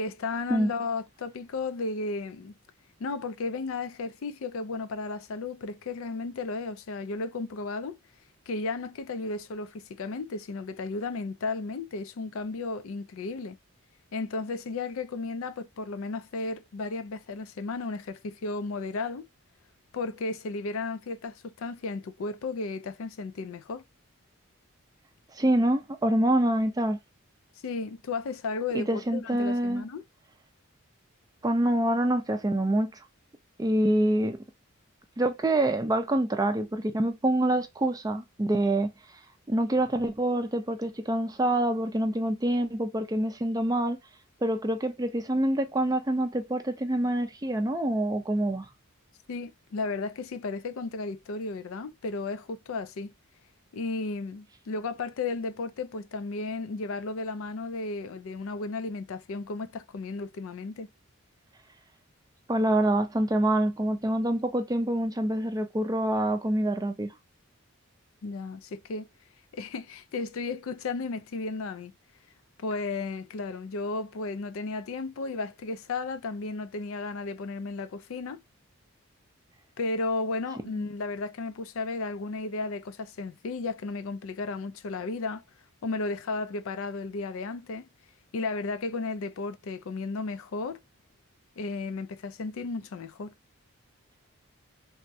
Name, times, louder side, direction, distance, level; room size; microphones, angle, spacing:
voice 1, 0.0-2.5 3.0-8.0 8.5-13.6 14.1-19.3 19.9-23.8 27.6-30.0 49.3-53.1 53.7-60.9 68.2-69.1 69.5-71.9 72.6-78.4 79.8-85.4 85.8-87.9 88.3-90.8 91.6-93.3, left 3 dB, 70° left, 0.4 m, -34 dB
voice 2, 25.4-27.0 28.7-29.9 31.4-32.9 33.6-34.4 35.2-38.9 39.5-44.0 44.4-48.6 62.5-67.1 80.8-80.9, right 1 dB, 15° right, 0.4 m, -26 dB
3.4 x 2.1 x 2.6 m
head